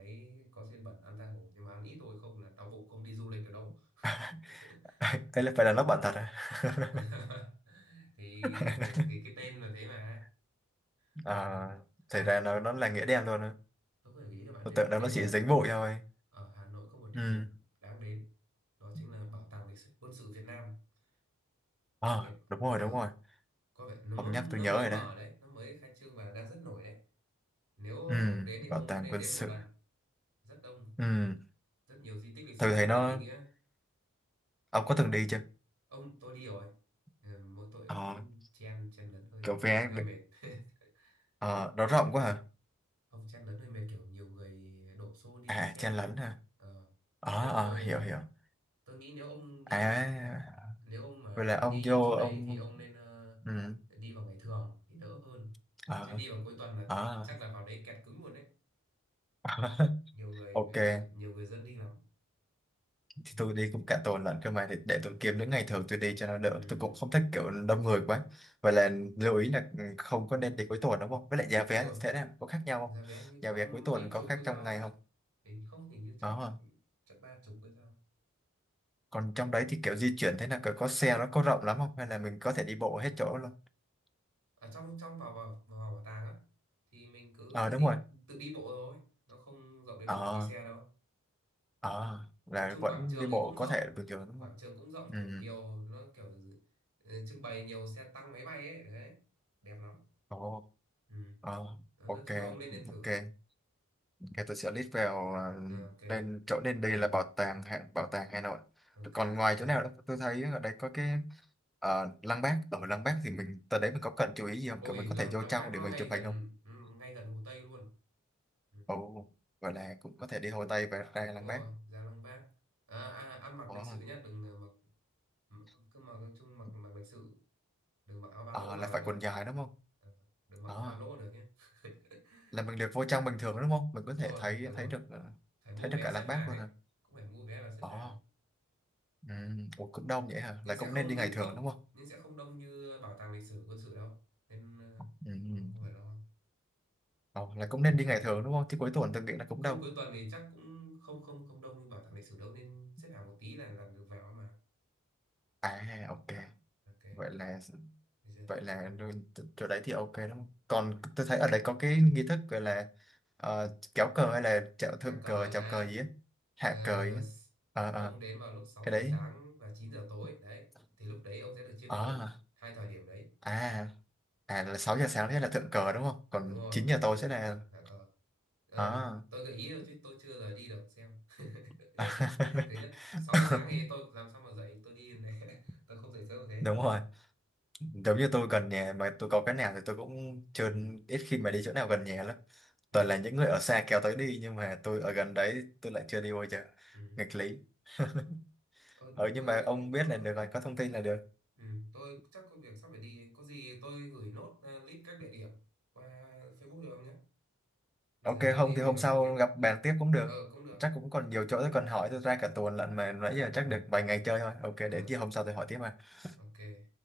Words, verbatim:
Đấy, có xiên bẩn ăn thằng nhưng mà ăn ít thôi, không là đau bụng không đi du lịch được đâu. Cái là phải là nó bẩn thật à? Thì cái, cái, cái tên là thế mà. À, xảy ra nó nó là nghĩa đen luôn á. Tôi gợi ý cho bạn Tôi tưởng thêm đó nó chỉ dính bụi thôi. ở Hà Nội có một địa Ừ. điểm đáng đến, đó chính là bảo tàng lịch sử quân sự Việt Nam. À, Hiện đúng rồi, đúng rồi. có vẻ nó Ông mới, nhắc tôi nó nhớ mới rồi đấy. mở đấy, nó mới khai trương và đang rất nổi đấy. Nếu Ừ, ông đến thì bảo ông tàng nên quân đến một sự. lần. Rất đông, Ừ, rất nhiều di tích lịch tôi sử thấy và ý nó. nghĩa. Ông có từng đi chưa? Ông tôi đi rồi. Ừ, mỗi tội Ờ, đến chen chen lấn kiểu hơi vé. hơi mệt. Ờ, nó rộng quá hả? Ông chen lấn hơi mệt, kiểu nhiều người đổ xô đi À, chen chen lấn lấn. hả? Ờ, Ờ, nếu ờ, hiểu, hiểu. tôi nghĩ nếu ông À, nếu ông vậy là mà ông đi vô chỗ đấy thì ông. ông nên ờ, Ừ. đi vào ngày thường thì đỡ hơn, chứ Ờ, đi vào cuối tuần là tôi nghĩ ờ. chắc là vào đấy kẹt cứng luôn đấy. Nhiều người Ok, nhiều người dân đi lắm. thì tôi đi cũng cả tuần lận cơ mà, để, để tôi kiếm những ngày thường tôi đi cho nó đỡ, tôi Ừ. cũng không thích kiểu đông người quá. Vậy là lưu ý là không có nên đi cuối tuần đúng không, với lại giá Đúng vé thì rồi, thế nào, có khác nhau không? giá vé như Giá vé cuối có tuần hình có khác như trong ngày không? hình không, hình như chắc Đó. chắc ba chục hay sao. Còn trong đấy thì kiểu di chuyển thế nào, có, có xe nó có rộng lắm không, hay là mình có thể đi bộ hết chỗ luôn? Ở trong trong vào vào, vào bảo tàng á thì mình cứ Ờ, tự đúng rồi. đi tự đi bộ thôi, nó không rộng đến mức phải đi Ờ, xe đâu. ờ, Nói là chung quảng vẫn đi trường ấy bộ cũng có thể rộng, bình thường đúng không? quảng trường cũng rộng, Ừ. kiểu nhiều nó kiểu ừ, trưng bày nhiều xe tăng máy bay ấy đấy, đẹp lắm. Ồ. Ừ. Ờ, Nói ok, chung là ông nên đến ok. thử. Ok, tôi sẽ list vào à, Ờ, ok. lên chỗ nên đi là bảo tàng Hà- bảo tàng Hà Nội. Ok. Còn ngoài chỗ nào đó tôi thấy ở đây có cái ờ, Lăng Bác. Ở Lăng Bác thì mình tới đấy mình có cần chú ý gì không, kiểu mình Ôi có thể lăng vô lăng trong Bác để nó mình chụp ngay hình không? gần, ừ, ngay gần Hồ Tây luôn. Ừ. Ồ, vậy là cũng có thể đi Hồ Tây và ra Lăng Đúng Bác. rồi, ra lăng Bác. À, à, ăn mặc lịch sự Ồ, nhá, đừng ờ, mặc mặc- cứ mặc nói chung mặc mặc lịch sự, đừng mặc áo ba lỗ ờ, là vào phải được. quần dài đúng không? Ờ, đừng mặc áo ba Ờ, lỗ được nhé. là mình được vô trong bình thường đúng không, mình có Đúng thể rồi, thấy thấy được ờ, phải thấy mua được vé cả xếp Lăng Bác hàng luôn ấy, hả? cũng phải mua vé và xếp hàng. Ồ, ừ, ủa, cũng đông vậy hả, là nhưng sẽ cũng nên đi không ngày nhưng thường đúng không? nhưng sẽ không đông như bảo tàng lịch sử quân sự đâu, nên ờ, Ừ. không phải lo. Ồ, là cũng nên đi ngày thường đúng không? Chứ cuối tuần tôi nghĩ là cũng Không, cuối đông. tuần thì chắc cũng không không không đông như bảo tàng lịch sử đâu, nên xếp hàng một tí là là được vào mà. À, ok. Ok, Vậy là bây giờ vậy là luôn- chỗ đấy thì ok đúng không? Còn tôi thấy ở đây có cái nghi thức gọi là ờ, kéo cờ hay là chào hạ thượng cờ, cờ chào cờ nha. gì á, hạ cờ gì Ờ, á. Ờ, ờ, ông đến vào lúc sáu cái giờ đấy. sáng và chín giờ tối đấy, thì lúc đấy ông sẽ được chiêm ngưỡng À, hai thời điểm đấy. à, à là sáu giờ sáng thế là thượng cờ đúng không? Đúng Còn rồi, chín giờ tối sẽ là. hạ cờ. Ờ, À. tôi gợi ý thôi chứ tôi chưa giờ đi được xem. Thứ nhất, sáu giờ sáng thì tôi làm sao mà dậy tôi đi này. Tôi không dậy sớm được thế. Đúng rồi. Giống như tôi gần nhà mà tôi có cái nào thì tôi cũng chưa, ít khi mà đi chỗ nào gần nhà lắm. Toàn là những người ở xa kéo tới đi, nhưng mà tôi ở gần đấy tôi lại chưa đi bao giờ. Ừ. Nghịch lý. Ờ, Ừ, nhưng mà tôi ông biết là được rồi, có thông tin là được. ừ, tôi chắc có việc sắp phải đi, có gì tôi gửi nốt uh, list các địa điểm qua Facebook được không nhé. Bây Ok, giờ tôi không thì đi việc hôm rồi, ok. sau gặp bàn tiếp cũng được. Ờ, cũng được. Chắc cũng còn nhiều chỗ tôi còn hỏi, tôi ra cả tuần lận mà nãy giờ chắc được vài ngày chơi thôi. Ok, để chi hôm sau tôi hỏi tiếp mà. Ok.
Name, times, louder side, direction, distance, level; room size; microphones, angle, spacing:
voice 1, 0.0-4.1 4.6-5.0 6.9-10.3 11.4-11.7 12.1-12.4 14.0-15.4 16.3-17.5 17.8-18.3 18.8-20.8 22.2-22.4 22.7-23.0 23.7-27.0 27.8-29.7 30.4-30.9 31.9-33.4 35.9-36.7 37.2-41.2 43.1-46.1 46.6-46.9 47.4-48.2 48.9-50.0 50.8-53.4 53.9-55.6 56.0-56.9 57.2-58.5 60.2-62.0 63.3-63.4 66.5-66.9 71.7-72.0 72.8-74.9 75.4-76.7 77.1-78.0 84.6-86.4 86.9-90.9 92.6-93.9 94.4-96.6 97.0-99.2 99.6-100.1 101.1-101.4 102.0-103.2 105.6-106.3 109.0-109.7 114.8-117.9 118.7-118.8 121.3-122.5 122.9-124.7 125.5-127.4 128.1-129.2 130.0-130.1 130.5-132.6 134.2-135.0 135.6-136.7 137.1-138.2 140.6-141.7 141.9-144.2 144.5-145.1 145.5-146.3 147.8-148.3 149.6-154.6 156.9-157.3 158.2-158.5 158.8-159.1 165.0-166.0 166.7-167.5 167.9-170.7 171.0-172.3 172.6-173.3 176.4-177.2 177.7-178.1 178.7-186.7 190.7-190.9 192.9-193.0 196.9-197.2 199.0-200.3 201.6-205.6 205.9-207.2 208.2-209.4 210.2-210.8 212.8-212.9 213.6-213.8 214.9-215.1 216.4-216.9, equal, 90° right, 2.2 m, -46 dB
voice 2, 4.0-4.7 5.0-7.0 8.4-9.1 11.2-11.8 12.1-13.6 14.8-16.0 17.1-17.5 18.9-19.0 22.0-22.3 22.6-23.1 24.3-25.1 28.1-28.4 28.7-29.5 31.0-31.4 32.6-33.2 34.7-35.4 37.9-38.2 39.4-40.1 41.4-42.4 45.5-46.3 47.2-48.2 49.7-50.7 51.4-52.6 53.4-53.8 55.9-56.2 56.9-57.3 59.4-60.0 60.5-61.0 63.4-72.9 73.4-74.9 76.2-76.6 79.1-83.5 87.5-88.0 90.1-90.5 91.8-94.5 95.1-95.4 100.3-100.6 101.4-101.8 102.1-102.5 103.0-103.2 104.2-108.6 109.0-111.3 111.8-116.3 118.9-119.2 119.6-121.6 123.7-123.9 128.5-129.7 130.7-131.0 132.5-135.3 135.8-136.5 137.8-138.1 139.2-141.7 145.2-145.7 147.4-149.8 155.6-156.5 157.1-157.9 158.5-162.9 163.4-166.1 166.6-167.2 167.8-168.1 168.9-169.2 171.9-172.3 173.5-173.9 174.5-177.6 178.8-179.2 182.0-182.7 183.0-183.8 186.6-187.0 187.8-192.4 192.9-197.6 197.9-198.4 199.2-201.2 208.2-210.3 210.8-216.3, equal, ahead, 0.4 m, -33 dB
7.0 x 3.4 x 4.2 m
head